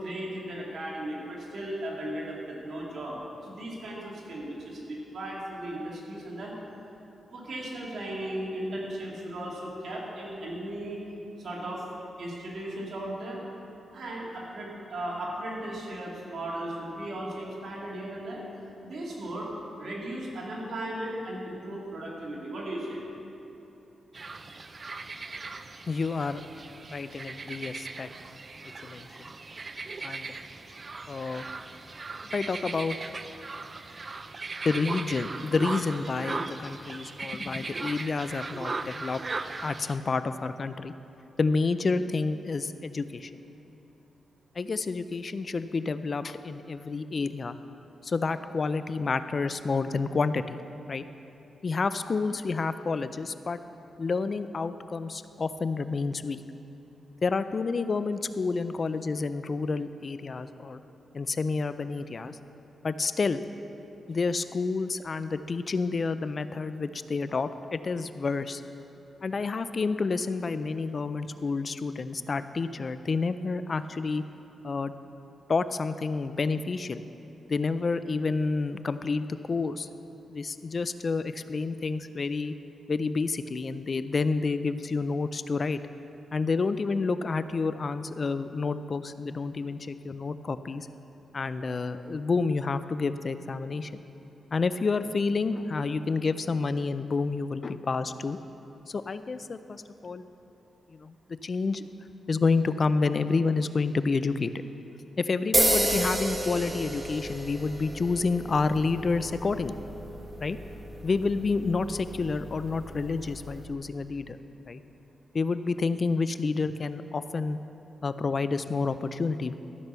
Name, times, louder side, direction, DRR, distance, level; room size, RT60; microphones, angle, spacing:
voice 1, 0.0-6.6 7.3-11.0 11.4-11.9 12.2-13.4 13.9-18.4 18.8-19.5 19.8-23.0, right 1 dB, 70° right, -4 dB, 2.6 m, -36 dB
sound 1, 24.1-40.0, right 3 dB, 40° right, 0.5 m, -38 dB
voice 2, 25.9-26.4 26.9-28.1 28.8-29.3 30.0-30.4 31.1-31.5 32.3-33.0 34.6-39.2 39.6-40.9 41.4-43.3 44.6-47.6 48.0-50.6 50.9-51.0 51.6-53.6 54.0-56.4 57.2-60.8 61.1-62.4 62.8-63.4 64.1-68.6 69.2-74.2 74.6-74.9 75.5-77.0 77.5-79.9 80.3-82.5 82.9-85.8 86.3-90.9 91.3-94.0 94.5-98.4 98.9-100.3 100.9-101.1 101.4-101.9 102.3-104.5 105.2-109.7 110.4-110.6 111.0-114.4 114.7-114.8 115.3-117.6 118.0-119.5, left 4 dB, 45° left, 12 dB, 0.4 m, -29 dB
sound 2, 105.5-113.6, right 1 dB, 20° right, 1.4 m, -32 dB
13.5 x 6.0 x 6.8 m, 3.0 s
cardioid pair, 85°, 0 cm